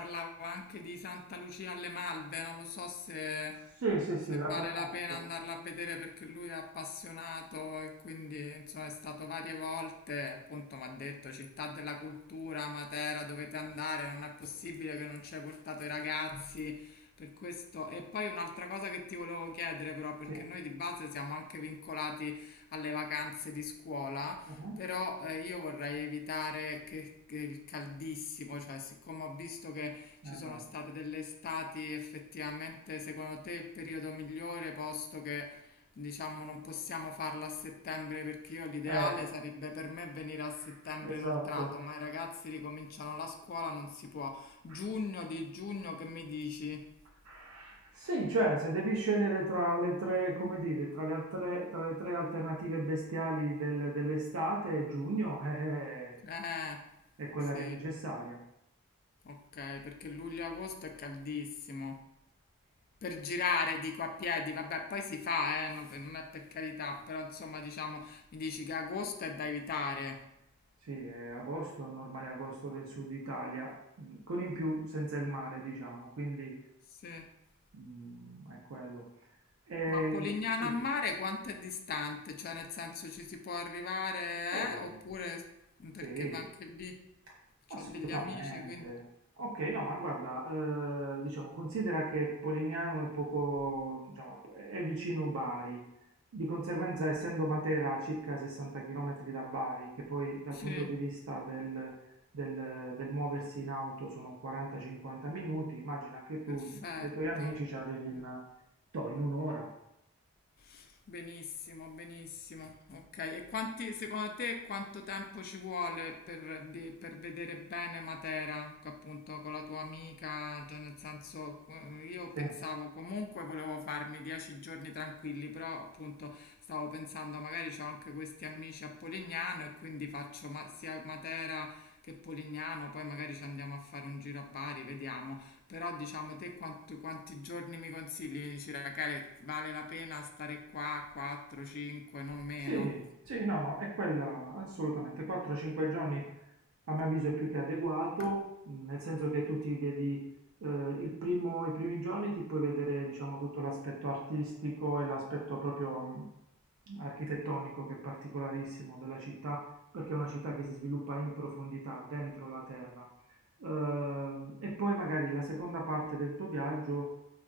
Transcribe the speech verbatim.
parlavo anche di Santa Lucia alle Malve, non so se, sì, sì, sì, se vale la pena andarla a vedere perché lui è appassionato e quindi insomma, è stato varie volte, appunto mi ha detto città della cultura, Matera dovete andare, non è possibile che non ci hai portato i ragazzi per questo. E poi un'altra cosa che ti volevo chiedere però, perché sì. noi di base siamo anche vincolati alle vacanze di scuola, uh-huh. però eh, io vorrei evitare che, che il caldissimo, cioè siccome ho visto che ci uh-huh. sono state delle estati effettivamente, secondo te il periodo migliore, posto che diciamo non possiamo farla a settembre, perché io l'ideale eh. sarebbe per me venire a settembre inoltrato, esatto. ma i ragazzi ricominciano la scuola, non si può. Giugno, di giugno che mi dici? Sì, cioè se devi scegliere tra le tre, come dire, tra le tre, tra le tre alternative bestiali del, dell'estate, giugno è, eh, è quella sì. necessaria. Ok, perché luglio e agosto è caldissimo. Per girare, dico a piedi, vabbè, poi si fa, eh, non, non è per carità, però insomma diciamo, mi dici che agosto è da evitare. Sì, è agosto, normale agosto del sud Italia, con in più senza il mare, diciamo, quindi... Sì. È quello. E... Ma Polignano a mare quanto è distante? Cioè nel senso ci si può arrivare eh? oppure perché sì. anche lì ho degli amici quindi... Ok, no, ma guarda, eh, diciamo, considera che Polignano è poco, diciamo, è vicino Bari, di conseguenza essendo Matera a circa sessanta chilometri da Bari, che poi dal sì. punto di vista del Del, del muoversi in auto sono quaranta cinquanta minuti, immagina che tu e i tuoi amici ci arrivi in, in un'ora. Benissimo, benissimo, ok. E quanti, secondo te quanto tempo ci vuole per, di, per vedere bene Matera, appunto con la tua amica, cioè nel senso io sì. pensavo comunque volevo farmi dieci giorni tranquilli, però appunto stavo pensando magari ho anche questi amici a Polignano e quindi faccio ma, sia Matera che Polignano, poi magari ci andiamo a fare un giro a Bari, vediamo. Però diciamo te quanti, quanti giorni mi consigli? Dici ragazzi vale la pena stare qua quattro cinque, non meno? Sì, sì, no, è quella assolutamente, quattro cinque giorni a mio avviso è più che adeguato, nel senso che tu ti vedi eh, il primo, i primi giorni ti puoi vedere diciamo tutto l'aspetto artistico e l'aspetto proprio architettonico che è particolarissimo della città, perché è una città che si sviluppa in profondità dentro la terra, uh, e poi magari la seconda parte del tuo viaggio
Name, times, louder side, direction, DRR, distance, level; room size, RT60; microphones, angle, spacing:
voice 1, 0.0-3.6 4.3-46.9 56.2-56.8 57.5-57.8 59.2-62.0 63.0-70.2 77.0-77.3 79.9-85.4 85.8-87.0 87.7-88.9 100.5-100.9 106.5-107.1 107.4-107.6 108.1-108.3 110.6-142.9 148.2-148.3, left 4 dB, 45° left, 5 dB, 0.3 m, -39 dB
voice 2, 3.8-5.2 20.3-20.4 24.6-24.8 30.2-30.6 38.9-39.1 41.0-41.7 47.3-56.3 57.2-58.4 70.9-76.6 77.7-79.0 79.7-80.7 84.5-84.8 86.0-86.4 87.7-89.0 89.4-95.8 96.3-101.9 102.3-108.4 108.9-109.7 122.3-122.5 142.6-146.2 146.9-150.3 150.6-156.2 156.9-159.7 159.9-163.1 163.6-167.1, right 2 dB, 80° right, -2 dB, 0.5 m, -35 dB
3.5 x 2.4 x 2.2 m, 0.83 s
head